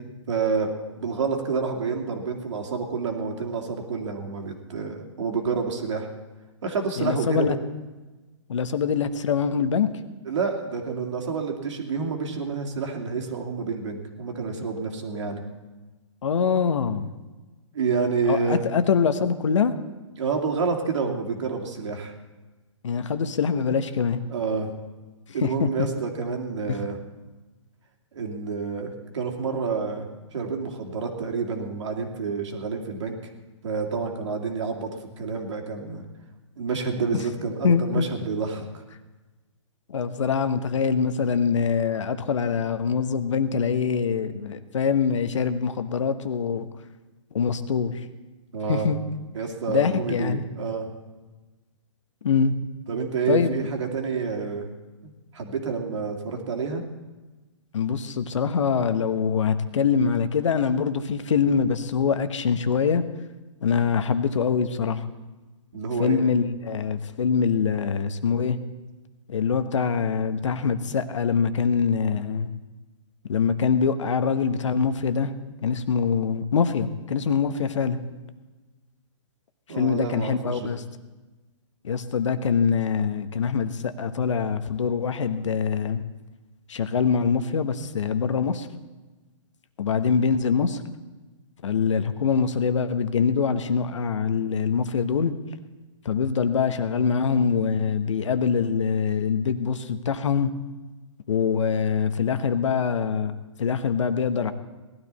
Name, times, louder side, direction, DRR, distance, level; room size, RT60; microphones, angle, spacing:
voice 1, 0.3-6.1 6.6-7.6 10.2-15.4 17.7-18.6 20.2-22.1 24.3-24.7 25.3-27.0 28.1-33.1 33.6-34.9 35.2-36.0 36.6-38.8 48.5-49.0 49.3-50.9 52.9-54.7 55.0-56.8 65.7-66.2 79.7-80.7, right 5 dB, 65° right, 3 dB, 2.6 m, -28 dB
voice 2, 7.0-7.5 8.5-9.9 16.2-17.1 18.3-19.7 22.8-24.2 25.4-25.7 26.7-26.8 37.6-38.1 39.9-46.7 47.3-47.9 48.7-49.0 49.7-50.4 52.2-52.5 53.3-53.6 57.7-63.0 63.6-65.0 66.0-68.6 69.3-72.5 73.3-75.3 75.6-78.0 79.8-80.8 81.8-86.0 86.7-88.7 89.8-90.8 91.6-95.3 96.0-100.5 101.3-104.5, left 6 dB, 70° left, 10 dB, 1.1 m, -24 dB
18.5 x 12.0 x 4.1 m, 1.2 s
hypercardioid pair, 145°, 16 cm